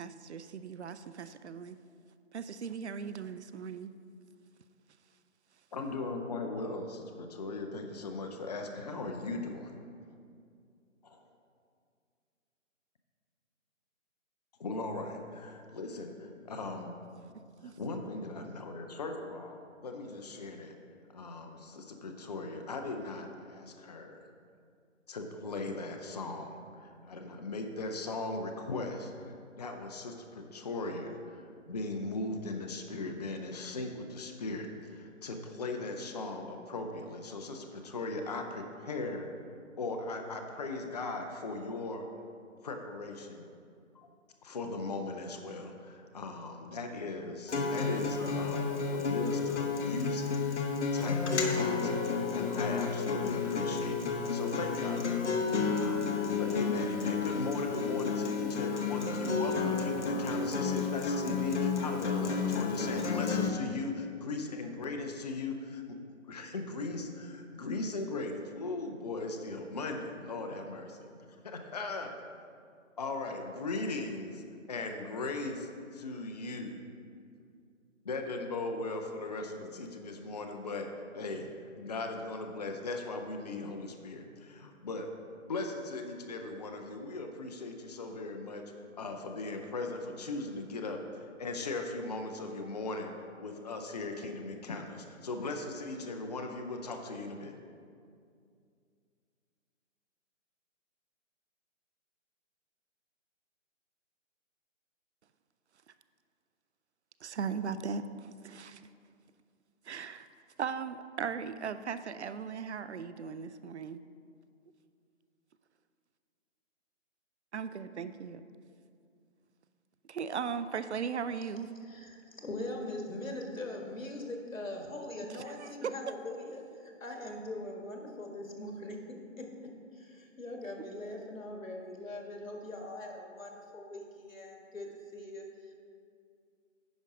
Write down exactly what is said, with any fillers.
Pastor C B Ross and Pastor Evelyn. Pastor C B, how are you doing this morning? I'm doing quite well, Sister Victoria. Thank you so much for asking. How are you doing? Well, all right. Listen, um, one thing that I've noticed, first of all, let me just share that. Um, Sister Victoria, I did not ask her to play that song. I did not make that song request. That was Sister Victoria being moved in the spirit, being in sync with the spirit to play that song appropriately. So, Sister Victoria, I prepare or I, I praise God for your preparation for the moment as well. Um, that is that is a, um, a minister of music type response, and I absolutely appreciate it. So thank God for that. Um, but amen, amen. Good morning, good morning to each and every one of you. Welcome to Kingdom Encounters. This is Pastor C B out of Atlanta, Georgia, saying blessings to you, grease and greatness to you. Grease, grease and greatness. Ooh, boy, it's still Monday. Lord have mercy. All right, greetings and grace to you. That doesn't bode well for the rest of the teaching this morning, but hey, God is going to bless. That's why we need Holy Spirit. But blessings to each and every one of you. We appreciate you so very much uh, for being present, for choosing to get up and share a few moments of your morning with us here at Kingdom Encounters. So blessings to each and every one of you. We'll talk to you in a bit. Sorry about that. Um, all right, uh, Pastor Evelyn, how are you doing this morning? I'm good, thank you. Okay, um, First Lady, how are you? Well, Miss Minister of Music, uh, Holy Anointing, hallelujah. I am doing wonderful this morning. Y'all got me laughing already. Love it. Hope y'all all had a wonderful weekend. Good to see you.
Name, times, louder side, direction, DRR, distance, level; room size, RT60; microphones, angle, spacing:
voice 1, 0.0-1.8 2.3-3.9 17.3-17.8 107.2-108.8 109.8-110.3 110.6-114.0 117.5-118.4 120.1-121.7 125.3-125.9, right 6 dB, 60° right, 12 dB, 0.5 m, -38 dB
voice 2, 5.7-9.7 11.0-11.2 14.6-16.9 17.8-20.8 21.1-24.3 25.1-39.3 39.8-42.0 42.6-43.5 44.0-44.1 44.4-56.1 56.4-66.0 66.3-71.1 71.4-72.1 73.0-74.4 74.7-76.8 78.0-80.9 81.1-81.5 81.8-85.1 85.5-88.6 89.0-91.0 91.4-93.1 93.4-97.5, left 3 dB, 35° left, 4 dB, 0.6 m, -38 dB
Acoustic guitar, 47.5-63.5, left 5 dB, 65° left, 1.0 m, -31 dB
voice 3, 121.9-135.7, left 1 dB, 90° left, 2 dB, 1.7 m, -42 dB
10.5 x 5.2 x 4.8 m, 2.3 s
figure-of-eight pair, 155°, 38 cm